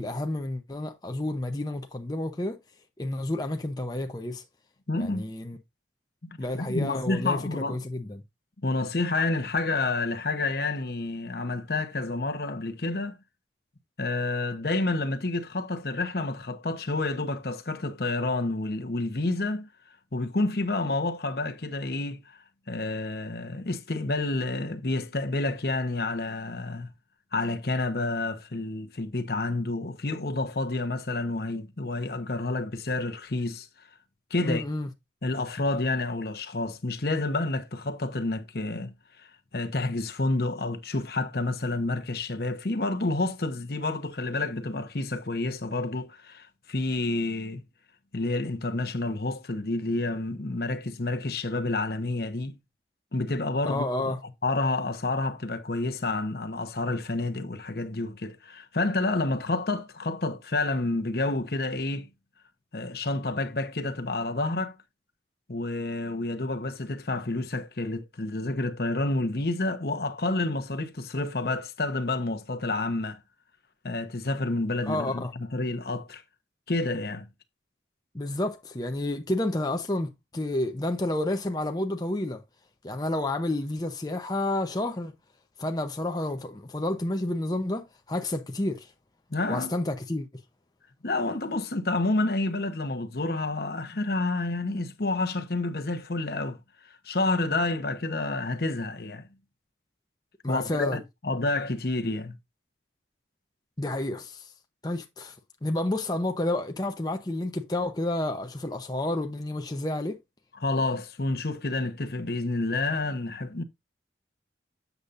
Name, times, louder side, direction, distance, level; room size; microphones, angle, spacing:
voice 1, 0.0-2.6 3.0-4.4 5.0-5.6 6.4-8.2 34.4-34.9 53.7-54.2 74.8-75.3 78.1-82.4 82.8-85.1 85.6-88.9 89.5-90.3 100.4-101.0 103.8-104.5 104.8-105.4 105.6-110.2, left 1 dB, 20° left, 0.7 m, -30 dB
voice 2, 4.9-5.3 6.2-7.8 8.6-13.2 14.0-19.7 20.1-26.9 27.3-33.7 34.3-34.6 35.2-39.3 39.5-47.6 48.1-52.6 53.1-54.1 54.4-62.1 62.7-64.8 65.5-73.2 73.8-76.2 76.7-77.3 89.3-89.7 91.0-99.3 100.5-102.3 110.6-113.6, left 2 dB, 55° left, 0.9 m, -29 dB
8.1 x 6.9 x 2.5 m
head